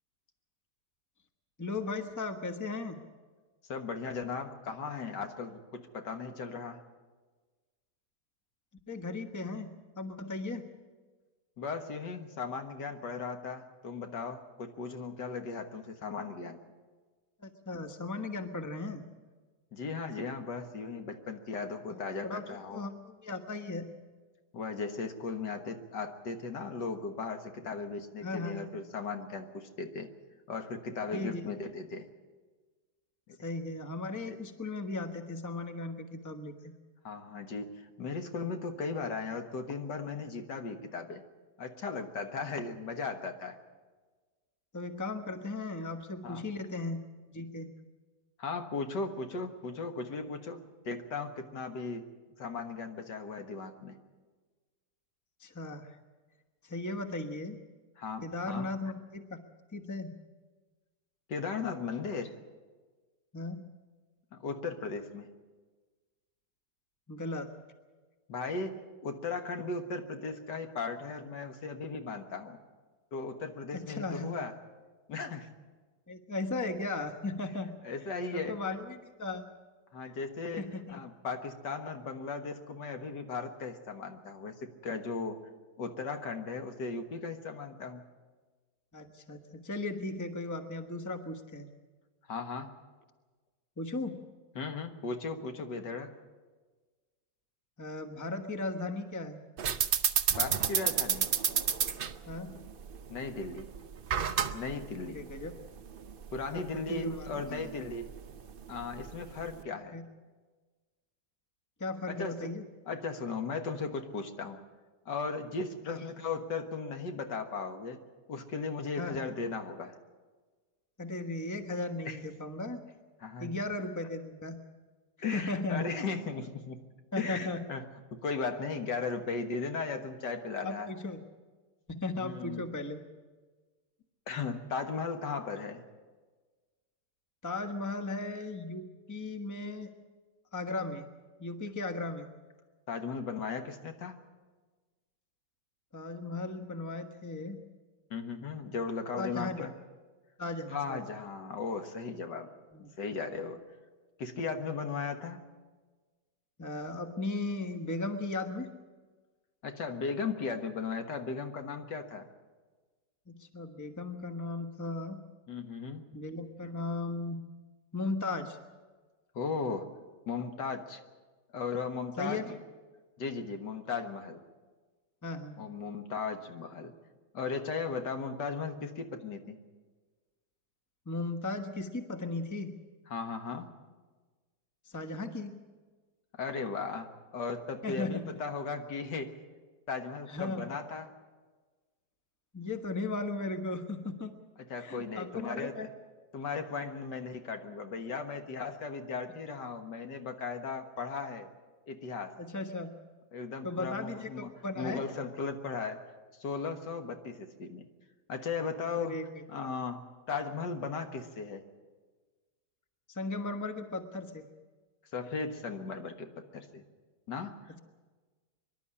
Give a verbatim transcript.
Hello भाई साहब, कैसे हैं? सब बढ़िया जनाब। कहाँ हैं आजकल? कुछ पता नहीं चल रहा। अरे घर ही पे हैं। अब बताइए। बस यूं ही सामान्य ज्ञान पढ़ रहा था। तुम बताओ, कुछ पूछ लूं क्या? लगे हाथ तुमसे सामान्य ज्ञान। अच्छा, सामान्य ज्ञान पढ़ रहे हैं। जी हाँ जी हाँ, बस यूं ही बचपन की यादों को हाँ, ताजा थोड़ा कर बहुत रहा तो हूँ। हमको भी आता ही है। वह जैसे स्कूल में आते आते थे ना लोग बाहर से किताबें बेचने हाँ के लिए, हाँ। और फिर सामान्य ज्ञान पूछते थे और फिर किताबें जी गिफ्ट जी। में देते थे। सही है, हमारे एक स्कूल में भी आते थे सामान्य ज्ञान का किताब लेके। हाँ हाँ जी। मेरे स्कूल में तो कई बार आए और दो तीन बार मैंने जीता भी किताबें। अच्छा लगता था। मजा आता था। तो एक काम करते हैं, आपसे पूछ ही हाँ लेते हैं जी के। हाँ, पूछो पूछो पूछो, कुछ भी पूछो। देखता हूँ कितना भी सामान्य ज्ञान बचा हुआ है दिमाग में। अच्छा। अच्छा, ये बताइए, हाँ हाँ। केदारनाथ मंदिर कहाँ स्थित है? केदारनाथ मंदिर हाँ। उत्तर प्रदेश में। गलत। भाई, उत्तराखंड भी उत्तर प्रदेश का ही पार्ट है और मैं उसे अभी भी मानता हूँ। तो उत्तर प्रदेश में ही अच्छा तो है। हुआ। ऐसा ऐसा है क्या? ऐसा ही है। हमको मालूम ही नहीं था। हाँ, जैसे अ, पाकिस्तान और बांग्लादेश को मैं अभी भी भारत का हिस्सा मानता हूँ, वैसे का जो उत्तराखंड है उसे यूपी का हिस्सा मानता हूँ। अच्छा अच्छा, चलिए ठीक है, कोई बात नहीं, अब दूसरा पूछते हैं। हाँ हाँ। पूछूं? हम्म हम्म, पूछो पूछो बेधड़क। अ, भारत की राजधानी क्या है? भारत की राजधानी हाँ। नई दिल्ली। नई दिल्ली। अरे गजब। पुरानी आपको दिल्ली दिल्ली और मालूम ही नई है। दिल्ली, आ, इसमें फर्क क्या है? क्या फर्क है अच्छा सु, बताइए। अच्छा सुनो, मैं तुमसे कुछ पूछता हूँ और जिस हाँ प्रश्न हाँ। का उत्तर तुम नहीं बता पाओगे उसके लिए मुझे एक हाँ हाँ। हजार देना होगा। अरे रे, एक हजार नहीं दे पाऊंगा। हाँ। ग्यारह रुपए दे दूंगा। अरे कोई बात नहीं, ग्यारह रुपए ही दे देना या तुम चाय आप पिलाना। पूछो। आप पूछो हम्म, पहले। ताजमहल कहाँ पर है? ताजमहल है यूपी में, आगरा में। यूपी के आगरा में। ताजमहल बनवाया किसने था? ताजमहल बनवाए थे हम्म हम्म हम्म, जोर लगाओ दिमाग शाहजहां ने। पर। शाहजहां शाहजहां। शाहजहां, ओ सही जवाब। हम्म। सही जा रहे हो। किसकी याद में बनवाया था? अ, अपनी बेगम की याद में। अच्छा, बेगम की याद में बनवाया था। बेगम का नाम क्या था? अच्छा, बेगम का नाम था। हम्म हम्म हम्म। बेगम का नाम मुमताज। ओह, मुमताज। और वह सही है मुमताज। ना? जी जी जी, मुमताज महल। हाँ हाँ। ओ मुमताज महल। और अच्छा यह बता, मुमताज महल किसकी पत्नी थी? मुमताज किसकी पत्नी थी? हाँ हाँ हाँ। शाहजहां की। अरे वाह। और तब तो यह भी पता होगा कि ताजमहल कब हाँ। बना था? ये तो नहीं मालूम मेरे को। अच्छा कोई नहीं, आपको तुम्हारे मालूम है? तुम्हारे पॉइंट मैं नहीं काटूंगा भैया। मैं इतिहास का विद्यार्थी रहा हूँ, मैंने बकायदा पढ़ा है इतिहास। अच्छा अच्छा। एकदम तो पूरा बता मु, दीजिए कब मु, बना है। मुगल सल्तनत पढ़ा है। सोलह सौ बत्तीस ईस्वी में। अच्छा ये बताओ, अरे गजब। आ, ताजमहल बना किससे है? संगमरमर के पत्थर से। सफेद संगमरमर के पत्थर से ना? अच्छा।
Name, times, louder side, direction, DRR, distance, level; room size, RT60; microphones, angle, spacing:
voice 1, 1.6-3.0 8.9-10.7 17.4-19.0 21.9-23.9 28.2-28.6 31.1-31.5 33.4-36.7 44.7-47.0 47.3-47.7 55.4-55.9 56.6-57.6 58.2-59.4 59.7-60.1 63.3-63.7 67.1-67.5 73.7-74.3 76.1-78.0 78.3-79.4 80.0-80.1 80.6-81.0 88.9-91.7 93.8-94.2 97.8-99.4 102.3-102.6 105.1-105.5 106.5-107.7 109.9-110.0 111.8-112.6 115.9-116.0 119.0-119.3 121.0-122.8 123.4-124.6 125.3-126.0 127.1-127.7 130.6-131.2 131.9-133.0 137.4-139.9 140.5-141.0 141.4-142.3 145.9-147.6 149.2-149.7 150.4-151.0 152.7-152.9 156.6-158.7 163.3-165.2 166.1-167.4 167.9-168.6 172.2-172.6 175.2-175.6 181.1-182.8 184.9-185.6 187.8-188.3 190.3-190.7 192.5-194.4 194.8-195.9 202.4-202.9 203.6-205.0 209.0-209.7 213.1-214.4, left 2 dB, 10° left, 6 dB, 1.1 m, -36 dB
voice 2, 3.7-6.8 11.6-16.6 19.7-22.8 24.5-30.1 30.5-32.1 34.3-34.4 37.0-41.2 41.6-43.6 46.2-46.4 48.4-50.6 50.9-52.0 52.4-54.0 58.0-58.7 61.3-62.3 64.3-65.3 68.3-68.8 69.0-72.6 73.1-74.5 75.1-75.5 77.8-78.6 79.9-85.4 85.8-88.0 92.3-92.7 94.6-96.1 100.4-101.3 103.1-103.7 104.5-105.2 106.3-108.1 108.7-110.0 112.1-112.5 112.9-114.6 115.1-118.0 118.3-119.9 122.1-122.2 123.2-123.5 125.2-126.8 127.2-127.8 128.2-130.9 132.2-132.7 134.3-135.8 142.9-144.2 148.1-149.7 150.7-152.5 153.0-153.6 154.2-155.4 159.6-162.3 165.5-166.0 169.3-169.9 170.3-171.0 171.5-172.4 173.2-174.4 175.6-176.9 177.3-179.6 183.1-183.7 186.4-187.1 187.3-189.3 189.9-191.1 194.7-195.9 196.3-201.5 201.9-202.3 203.3-204.5 204.8-206.0 206.4-207.8 208.3-209.2 209.5-210.0 210.3-211.6 215.1-216.8 217.3-217.5, left 4 dB, 80° left, 6 dB, 2.1 m, -37 dB
sound 1, 99.6-109.6, right 7 dB, 55° right, 0.6 m, -32 dB
24.0 x 11.5 x 9.8 m, 1.4 s
omnidirectional pair, 1.8 m